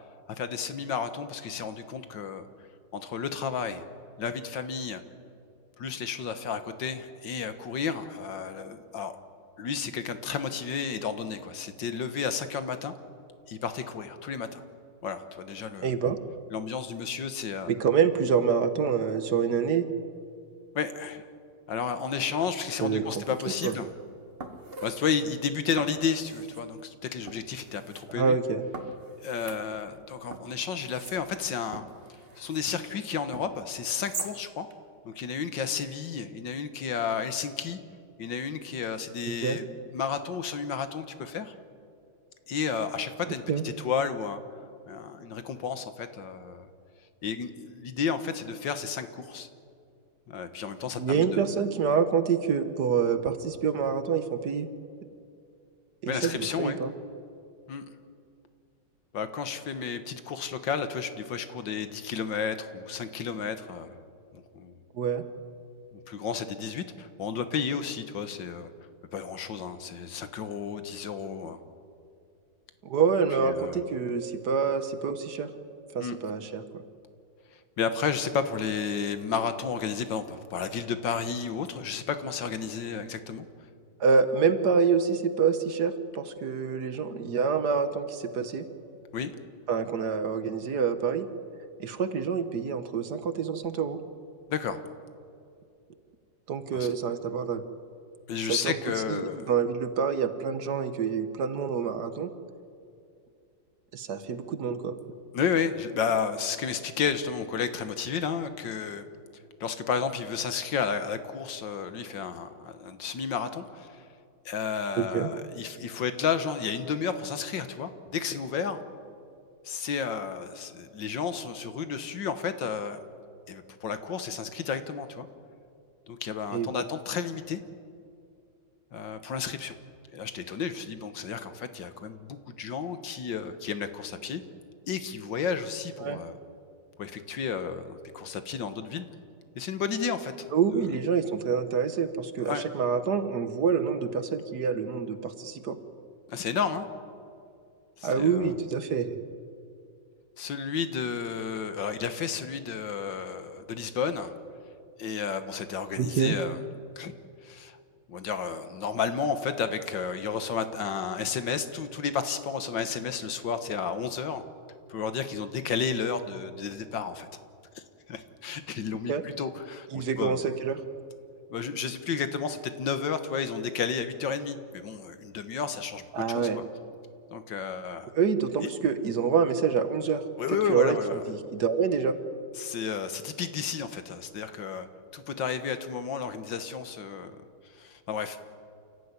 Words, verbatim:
à faire des semi-marathons parce qu'il s'est rendu compte que entre le travail, la vie de famille, plus les choses à faire à côté et euh, courir, euh, alors lui c'est quelqu'un de très motivé et d'ordonné, quoi. C'était levé à cinq heures le matin, et il partait courir tous les matins. Voilà, tu vois déjà le- Eh ben, l'ambiance du monsieur, c'est... euh, mais quand même plusieurs marathons, heu, sur une année, Ouais. Alors en échange, parce qu'il s'est ça doit rendu être compte que c'était pas compliqué, quoi. possible, ouais, tu vois, il, il débutait dans l'idée, si tu veux, tu vois, donc peut-être les objectifs étaient un peu trop Ah élevés. OK. Euh, donc en, en échange, il a fait, en fait, c'est un, ce sont des circuits qui en Europe, c'est cinq courses, je crois. Donc il y en a une qui est à Séville, il y en a une qui est à Helsinki, il y en a une qui est, euh, c'est OK, des marathons ou semi-marathons que tu peux faire. Et euh, à chaque fois, tu as une petite OK. étoile ou un- un- une récompense, en fait. euh, et l'idée, en fait, c'est de faire ces cinq courses. Euh, et puis en même temps, ça te Il y a permet une de... personne qui m'a raconté que pour, heu, participer au marathon, ils font payer et Ouais, ça, je ne l'inscription, savais ouais. pas. Hmm. Bah, quand je fais mes petites courses locales, là, tu vois, je- des fois, je cours des dix kilomètres ou cinq kilomètres. Ouais, Mon plus grand, c'était dix-huit. Bon, on doit payer aussi, tu vois, c'est euh, pas grand-chose, hein, c'est cinq euros, dix euros. hein. ouais, ouais, Et elle m'a puis, euh, raconté que c'est pas c'est pas aussi cher. Enfin, c'est hmm. pas cher, quoi. Mais après, je sais pas, pour les marathons organisés, par exemple, par la ville de Paris ou autre, je sais pas comment c'est organisé euh, exactement. Heu, même Paris aussi, c'est pas si cher parce que les gens il y a un marathon qui s'est passé, Oui? enfin qu'on a organisé à Paris et je crois que les gens, ils payaient entre cinquante et soixante euros. D'accord. Donc Bon, heu, ça c'est- reste abordable. Mais je sais Sachant que qu'aussi, dans la ville de Paris, il y a plein de gens et qu'il y a eu plein de monde au marathon, ça a fait beaucoup de monde, quoi. Oui, oui, je- bah, c'est ce que m'expliquait justement mon collègue très motivé là, que lorsque par exemple il veut s'inscrire à la, à la course, euh, lui il fait un, un- un semi-marathon, OK. euh, il, f- il faut être là, genre, il y a une demi-heure pour s'inscrire, tu vois. Dès que c'est ouvert, c'est, euh, c'est- les gens se, se ruent dessus en fait, euh, et pour pour la course et s'inscrivent directement, tu vois. Donc il y avait un Et temps ben, d'attente très limité euh, pour l'inscription. Et là j'étais étonné, je me suis dit, bon, c'est-à-dire qu'en fait il y a quand même beaucoup de gens qui, euh, qui aiment la course à pied et qui voyagent aussi pour, euh, ouais. pour effectuer euh, des courses à pied dans d'autres villes. Et c'est une bonne idée en fait. Ah oui, oui, les gens, ils sont très intéressés parce qu'à Ouais. chaque marathon, on voit le nombre de personnes qu'il y a, le nombre de participants. Ah, c'est énorme, hein. Ah C'est oui, euh, oui, tout à fait. celui de. Alors, il a fait celui de, de Lisbonne. Et euh, bon, ça a été organisé, euh, OK. on va dire, euh, normalement, en fait, avec. Euh, ils reçoivent un, un S M S. Tous tous les participants reçoivent un S M S le soir, c'est à onze heures, pour leur dire qu'ils ont décalé l'heure de, de départ, en fait. Ils l'ont mis OK. plus tôt. Il Bon, c'est devait pas. commencer à quelle heure? Bah, je, je sais plus exactement, c'est peut-être neuf heures, tu vois, ils ont décalé à huit heures trente. Mais bon, euh, une demi-heure, ça change beaucoup de Ah choses, ouais. quoi. Donc, euh, Oui, d'autant plus et- qu'ils envoient un message à onze heures. oui, oui, Peut-être oui, qu'il y en voilà, a qui voilà. qui qui dormaient déjà. C'est euh, c'est typique d'ici, en fait. C'est-à-dire que tout peut arriver à tout moment, l'organisation se. Enfin, bref.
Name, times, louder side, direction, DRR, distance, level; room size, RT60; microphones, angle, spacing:
voice 1, 0.3-2.4 2.9-3.8 4.2-5.0 5.8-9.1 9.6-12.9 13.5-14.6 15.0-15.9 16.5-17.7 20.7-21.2 21.7-23.9 24.8-28.4 29.2-31.9 32.4-34.7 35.1-37.8 38.2-39.7 39.9-41.5 42.5-44.4 44.9-46.7 47.2-49.5 50.3-51.4 56.1-56.8 57.7-57.9 59.1-64.0 64.3-64.8 65.9-68.7 69.1-71.6 73.4-73.8 76.0-76.2 77.8-83.5 89.1-89.3 94.5-94.8 96.7-96.9 98.3-99.5 105.3-109.1 109.6-114.0 114.5-118.8 119.6-123.0 123.5-125.3 126.1-127.6 128.9-129.7 130.1-134.4 134.9-136.3 137.0-139.1 139.6-140.3 140.8-141.0 142.4-142.6 146.3-146.9 148.0-148.5 150.4-154.3 155.0-156.6 157.0-157.1 157.4-157.8 158.1-164.4 164.9-167.3 167.8-167.9 168.1-170.4 171.5-176.5 177.3-178.1 178.6-178.7 180.4-181.2 182.6-184.9 185.1-187.3 187.7-188.4, left 6 dB, 75° left, 10 dB, 2.0 m, -32 dB
voice 2, 15.8-16.2 17.7-19.8 22.8-23.8 28.1-28.6 39.4-39.6 43.5-43.6 51.0-54.7 56.0-56.9 64.9-65.2 72.8-75.5 75.9-76.8 84.0-88.6 89.7-91.3 91.8-94.0 96.5-97.6 98.5-98.8 99.1-102.3 103.9-105.0 115.0-115.3 126.5-126.7 136.0-136.2 140.5-145.8 148.0-149.1 156.0-156.3 169.1-169.2 169.9-170.8 176.1-176.6 178.1-180.2 180.7-180.9 181.3-182.2, right 6 dB, 60° right, 10 dB, 1.7 m, -27 dB
sound 1, 22.3-22.4 22.8-24.1 24.4-25.2 25.8-26.7 27.3-28.0 28.7-30.0 30.3-32.8 33.3-34.4 34.7-34.8, right 3 dB, 35° right, 1.7 m, -42 dB
28.5 x 14.5 x 9.7 m, 2.5 s
omnidirectional pair, 2.0 m